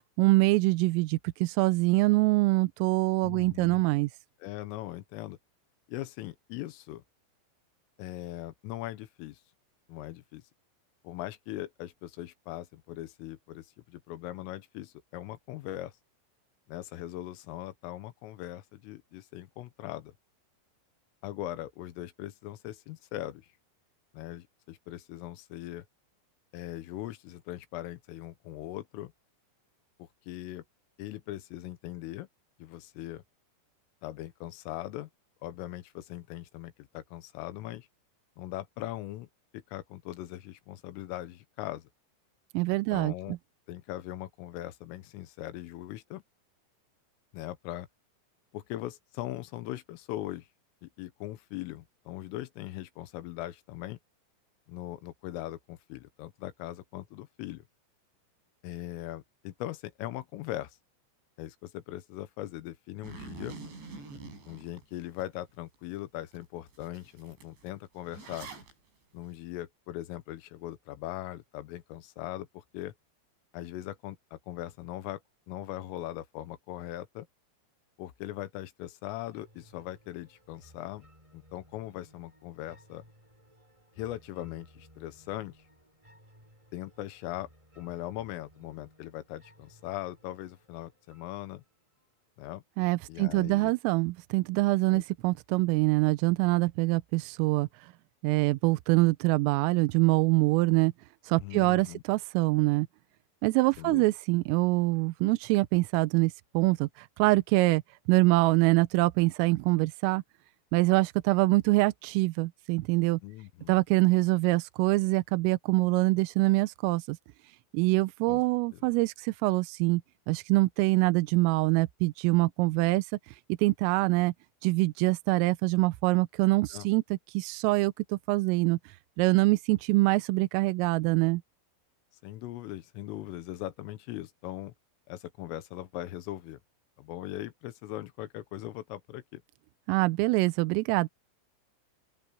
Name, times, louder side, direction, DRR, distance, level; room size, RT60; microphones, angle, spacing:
voice 1, 0.2-4.1 42.5-43.4 92.8-97.7 98.2-100.9 101.3-102.9 103.4-107.8 108.1-110.2 110.7-113.2 113.7-117.2 117.7-120.0 120.3-123.1 123.6-124.3 124.6-127.0 127.3-128.8 129.2-131.4 139.9-141.1, right 21 dB, 85° right, 3.3 m, -25 dB
voice 2, 3.2-3.8 4.4-5.4 5.9-7.0 8.0-9.4 9.9-10.4 11.0-15.9 16.7-20.1 21.2-23.5 24.1-25.9 26.5-29.1 30.0-30.6 31.0-32.3 32.6-33.2 34.0-35.1 35.4-37.9 38.4-41.9 42.7-43.4 43.7-46.2 47.3-47.9 48.5-50.5 50.8-54.0 54.7-57.7 58.6-60.8 61.4-63.6 64.5-68.5 69.1-72.9 73.5-75.2 75.5-77.3 78.0-81.1 81.3-83.0 84.0-85.6 86.7-87.5 87.8-91.6 92.4-92.6 93.1-93.7 94.9-95.0 101.4-102.0 103.8-104.1 113.2-113.8 118.3-118.4 118.7-118.8 126.7-126.9 132.2-134.7 135.1-136.6 137.0-139.4, left 15 dB, 80° left, 3.7 m, -40 dB
Zipper (clothing), 63.0-65.3 65.7-65.8 66.3-66.4 66.7-68.7, right 3 dB, 60° right, 10.0 m, -45 dB
sound 1, 79.3-92.3, equal, 5° right, 5.7 m, -60 dB
open air
omnidirectional pair, 5.9 m